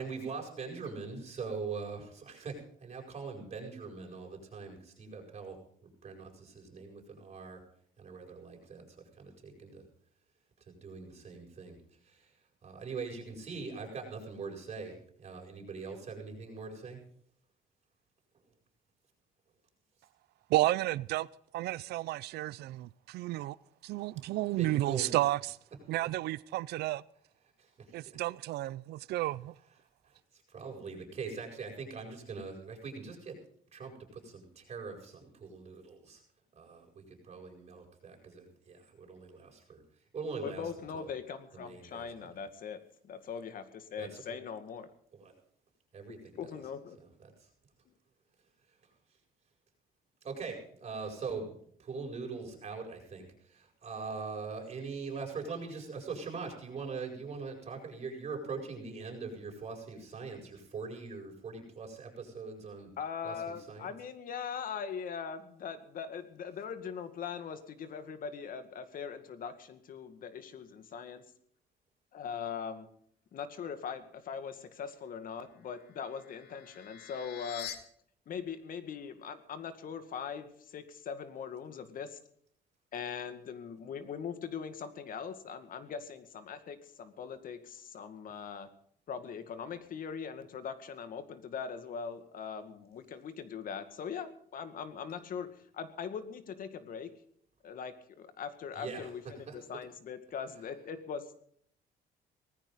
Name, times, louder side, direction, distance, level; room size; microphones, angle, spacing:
voice 1, 0.0-7.6 8.0-9.8 10.7-12.3 12.6-17.0 24.6-25.2 27.6-28.2 30.0-33.4 33.7-36.2 36.6-39.8 40.1-41.1 41.5-42.1 44.0-44.2 45.1-45.3 45.9-46.6 47.0-47.1 47.4-47.5 50.2-62.9 63.2-63.9 98.7-99.1 99.5-99.6, right 4 dB, 40° right, 7.8 m, -42 dB
voice 2, 20.5-21.3 21.5-23.6 23.8-25.6 25.9-27.0 27.9-29.5, right 16 dB, 75° right, 0.5 m, -32 dB
voice 3, 40.4-44.9 46.3-47.0 63.0-71.3 72.1-72.9 73.3-77.7 78.3-82.2 82.9-88.7 89.1-97.1 97.6-101.4, left 6 dB, 55° left, 2.1 m, -41 dB
sound 1, 75.5-77.8, left 10 dB, 80° left, 2.5 m, -46 dB
19.0 x 15.0 x 4.1 m
cardioid pair, 110°, 17 cm